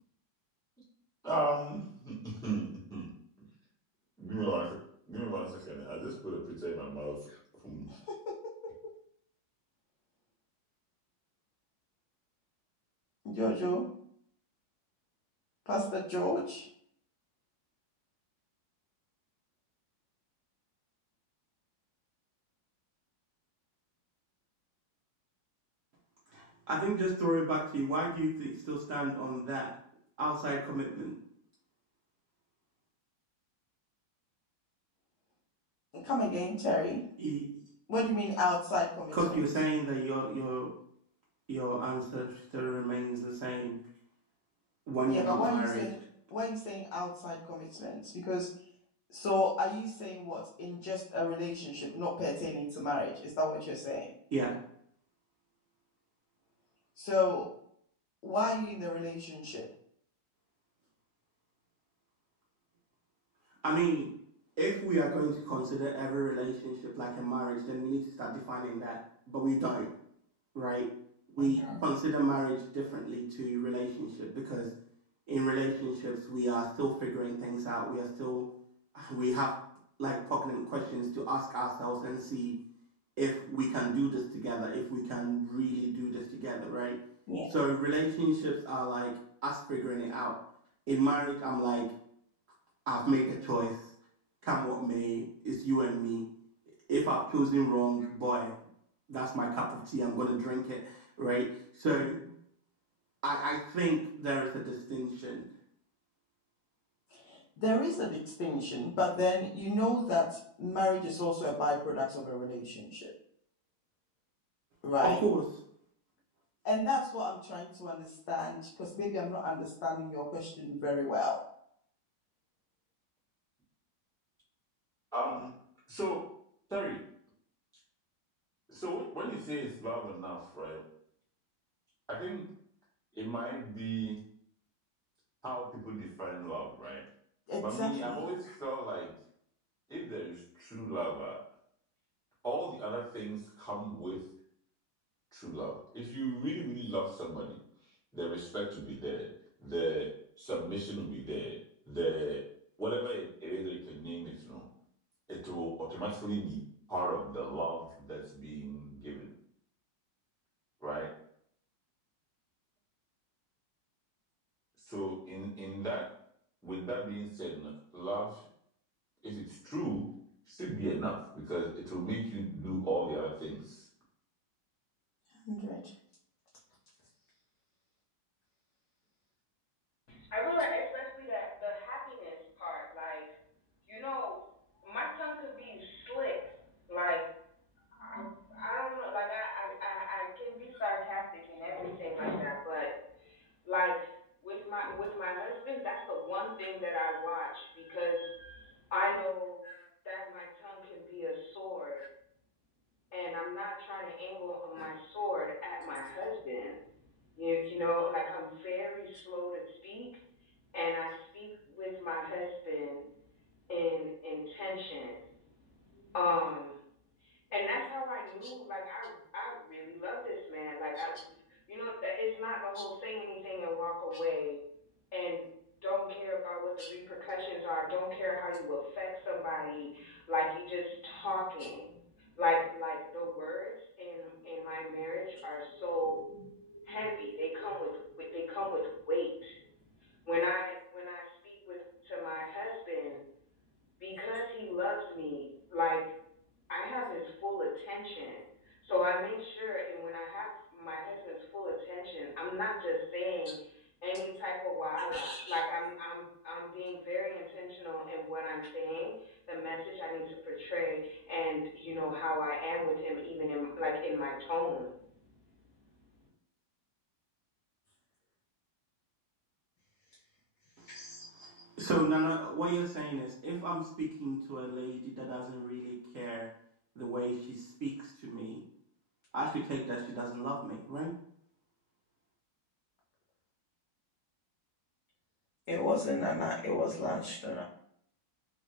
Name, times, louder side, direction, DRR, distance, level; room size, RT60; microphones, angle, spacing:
voice 1, 1.2-3.1 4.2-4.7 5.1-7.2 7.6-7.9 125.1-125.5 125.9-126.3 126.7-127.0 128.7-130.8 132.1-132.4 133.1-134.2 135.4-137.0 137.6-139.1 139.9-141.4 142.4-144.2 145.3-147.5 148.1-149.3 149.6-150.1 150.4-151.6 151.9-152.4 152.8-154.6 155.3-156.6 156.9-159.3 160.8-161.1 164.9-166.0 166.6-168.4 169.2-170.0 170.5-173.9, right 2 dB, 5° left, -7 dB, 0.7 m, -37 dB
voice 2, 7.9-8.9 13.2-13.8 15.7-16.7 35.9-37.0 37.9-39.2 45.1-45.9 46.3-48.5 49.1-54.1 57.0-57.5 58.2-59.7 71.4-71.8 87.3-87.5 107.1-113.1 114.8-115.2 116.6-121.4 137.5-138.2 175.4-175.9 199.6-199.8 202.0-202.1 204.8-204.9 205.9-206.1 218.4-218.5 226.8-226.9 255.1-255.6 270.8-271.2 285.7-287.6, left 2 dB, 70° left, -3 dB, 1.2 m, -33 dB
voice 3, 26.3-29.7 30.2-31.2 37.2-37.4 39.1-40.7 41.5-43.8 44.9-45.8 54.3-54.5 63.6-64.1 64.6-69.0 69.3-69.9 70.5-70.9 71.3-74.7 75.3-78.5 78.9-79.5 80.0-82.5 83.2-86.9 87.5-89.1 89.4-90.4 90.9-91.9 92.9-93.9 94.4-96.2 96.9-98.5 99.1-102.2 103.2-105.4 115.2-115.4 271.0-276.5 277.0-278.6 279.3-281.1, right 2 dB, 80° right, -3 dB, 0.7 m, -33 dB
voice 4, 180.1-183.2 183.9-184.4 184.8-186.4 186.9-187.2 188.0-192.9 193.6-194.1 194.4-198.6 198.9-199.6 200.0-202.0 203.1-206.8 207.4-210.1 210.7-213.0 213.7-215.2 216.1-216.7 217.5-221.1 221.7-224.6 225.1-225.5 225.8-232.0 232.4-239.6 240.3-241.8 242.0-243.2 244.0-246.0 246.7-248.4 248.8-253.6 254.0-259.1 259.5-264.9, left 2 dB, 50° left, -6 dB, 1.1 m, -36 dB
3.2 x 2.5 x 3.1 m, 0.65 s
omnidirectional pair, 2.2 m